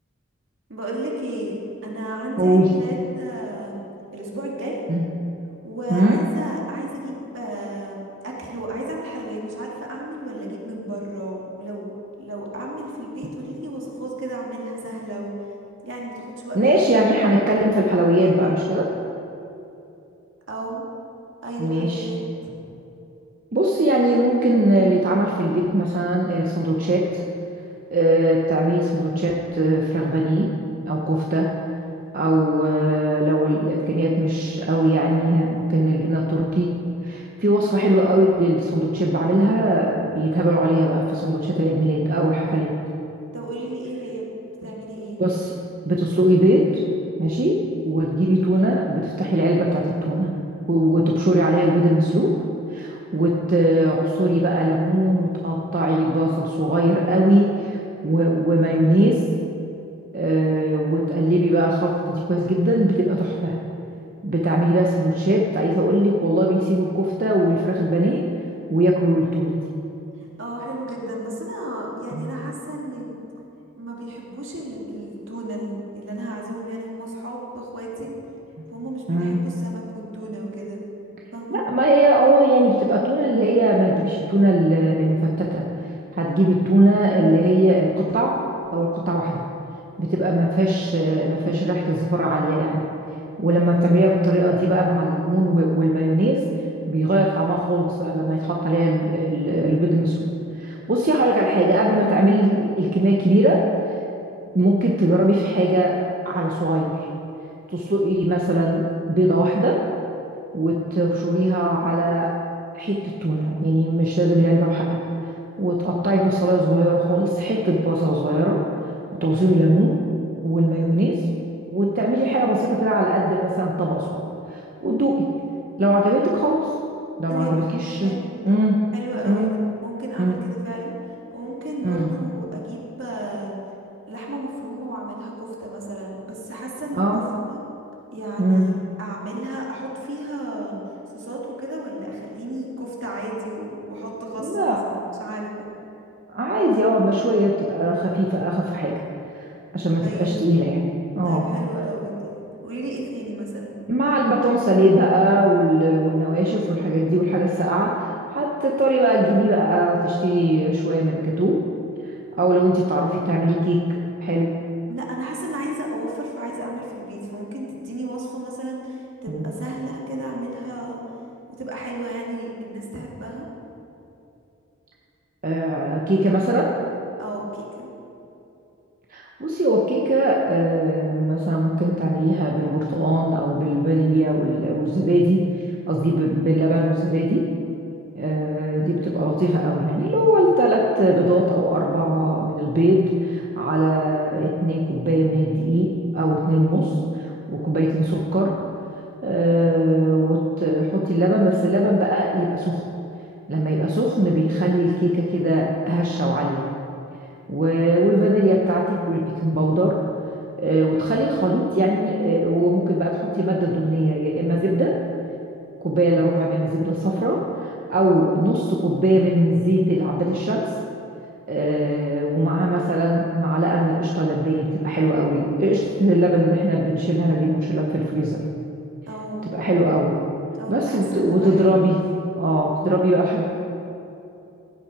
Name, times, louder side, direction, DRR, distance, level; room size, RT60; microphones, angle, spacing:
voice 1, 0.7-1.5 1.8-3.8 4.1-4.8 5.6-15.3 15.8-16.9 20.5-20.8 21.4-22.5 43.3-44.3 44.6-45.2 70.4-73.1 73.8-78.1 78.7-80.8 81.3-81.6 127.3-127.7 128.0-128.6 128.9-129.6 129.8-130.9 131.3-133.6 134.1-137.6 138.1-138.7 139.0-140.8 141.1-145.7 150.0-150.4 151.2-152.4 152.6-153.8 164.9-171.0 171.6-173.5 177.2-177.9 229.1-229.5 230.6-231.8, right 1 dB, 65° right, -2 dB, 1.9 m, -32 dB
voice 2, 2.4-2.7 4.9-5.0 5.9-6.2 16.5-18.9 21.6-22.1 23.5-27.2 27.9-30.5 30.9-31.5 32.1-36.7 37.0-42.7 45.2-45.5 45.9-46.6 47.2-47.6 47.8-50.3 50.7-52.3 52.7-59.2 60.1-63.6 64.2-68.2 68.7-69.6 72.1-72.3 79.1-79.4 81.5-85.6 86.1-88.3 88.7-89.4 90.0-92.8 93.4-96.4 96.9-100.1 100.5-103.6 104.5-106.0 106.2-106.9 107.7-108.8 109.1-109.7 110.5-112.3 112.7-115.0 115.2-115.3 115.6-118.6 119.2-119.9 120.4-121.2 121.7-124.2 124.5-125.3 125.8-126.6 127.2-128.2 128.4-128.8 129.3-129.5 130.2-130.4 131.8-132.1 136.9-137.2 138.4-138.7 144.4-144.8 146.3-149.0 149.3-149.5 149.7-150.9 151.1-151.4 153.9-161.6 162.0-164.5 169.3-169.5 175.4-176.7 179.1-187.4 188.2-198.5 199.2-202.8 203.5-206.6 207.5-209.9 210.6-214.9 215.8-220.7 221.5-228.4 229.5-230.1 230.7-232.0 232.4-233.4, right 1 dB, 40° right, -1 dB, 0.7 m, -20 dB
16.0 x 5.9 x 4.8 m, 2.8 s
head